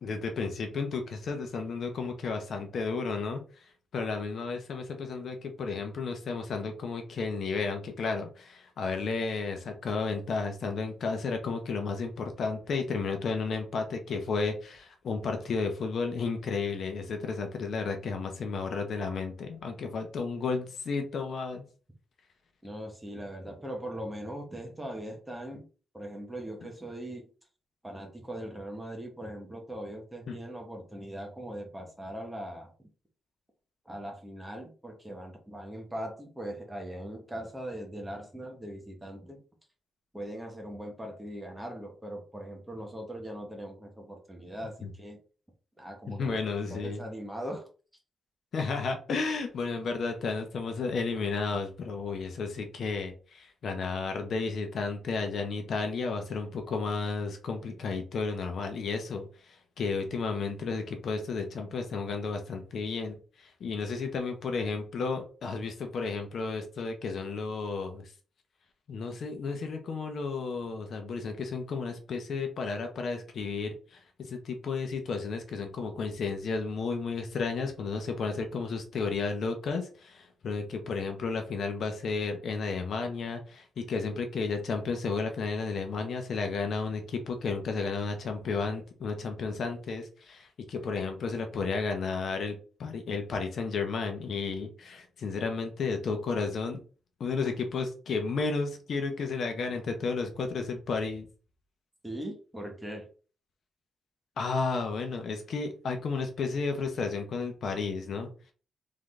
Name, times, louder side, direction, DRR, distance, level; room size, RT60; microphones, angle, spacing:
voice 1, 0.0-3.4 3.9-21.6 26.6-26.7 30.3-30.4 44.8-44.9 46.1-47.1 48.5-68.1 68.9-92.5 92.8-96.8 97.2-101.3 104.4-108.5, left 4 dB, 50° left, 5 dB, 0.8 m, -33 dB
voice 2, 22.6-25.7 25.9-27.2 27.8-32.9 33.8-39.4 40.1-45.2 45.8-46.4 46.7-47.6 102.0-103.1, right 1 dB, 5° right, 2 dB, 1.0 m, -40 dB
3.7 x 3.7 x 3.2 m, 0.37 s
wide cardioid pair, 165°, 0 cm